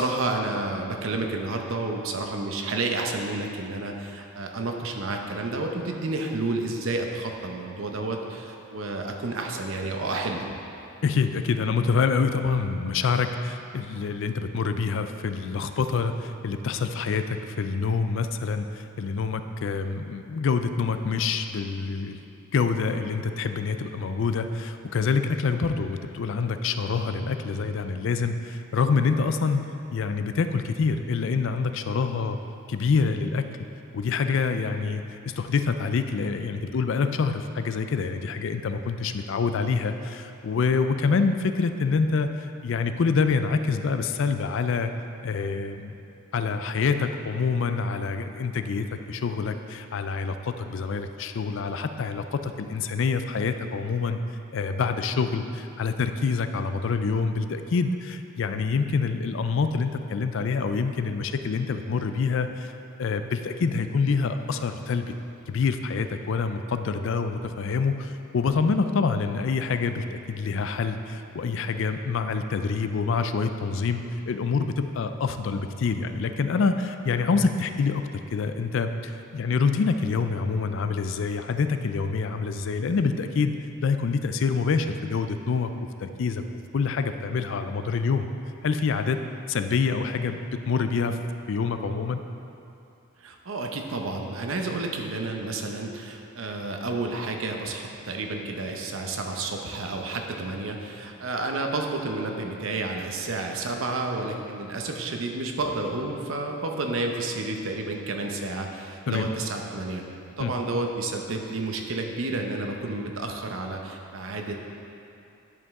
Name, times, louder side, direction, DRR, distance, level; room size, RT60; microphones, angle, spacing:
voice 1, 0.0-10.5 93.2-110.0 110.4-114.5, right 2 dB, 70° right, 2 dB, 0.7 m, -30 dB
voice 2, 11.0-22.2 22.5-32.4 32.7-33.5 33.9-44.9 45.2-45.9 46.3-54.2 54.5-62.7 63.0-65.1 65.5-83.5 83.8-85.7 86.0-86.4 86.7-88.3 88.6-89.2 89.5-91.2 91.5-92.2 109.1-109.3 110.4-110.5, left 5 dB, 60° left, 8 dB, 0.4 m, -26 dB
10.5 x 5.2 x 3.6 m, 2.7 s
head